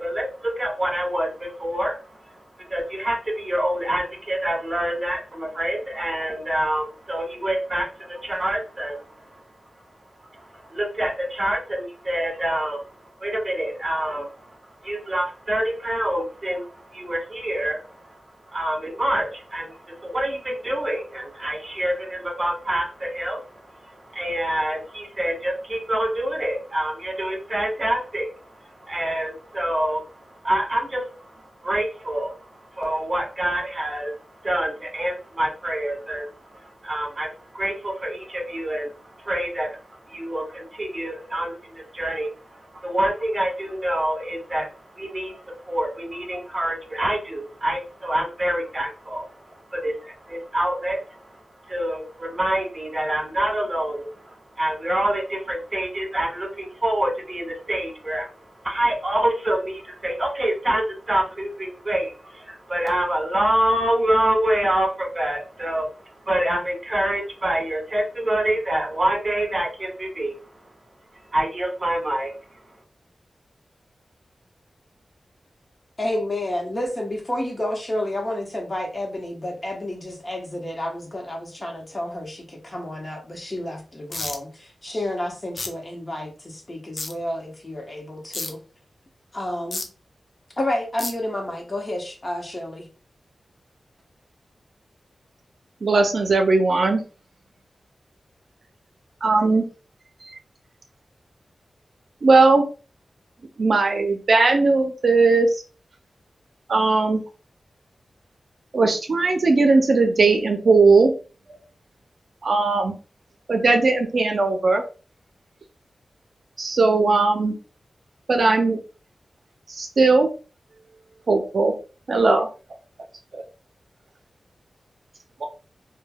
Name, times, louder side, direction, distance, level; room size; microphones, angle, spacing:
voice 1, 0.0-9.4 10.3-18.2 18.5-70.7 71.3-72.6, right 1 dB, 40° right, 1.4 m, -27 dB
voice 2, 76.0-88.6 89.3-89.8 90.6-92.9, left 1 dB, 35° left, 1.0 m, -30 dB
sound 1, 84.1-84.4 85.6-85.7 87.0-87.1 88.3-88.5 89.7-89.8 91.0-91.1, left 2 dB, 60° left, 0.5 m, -29 dB
voice 3, 95.8-97.0 99.2-99.7 102.2-102.6 103.6-105.5 106.7-107.2 108.7-111.1 112.4-112.9 113.5-114.8 116.6-117.5 118.3-118.8 119.7-120.3 121.3-121.7 122.1-122.5 123.3-123.4, right 3 dB, 70° right, 0.4 m, -18 dB
3.1 x 2.2 x 2.2 m
cardioid pair, 45°, 0 cm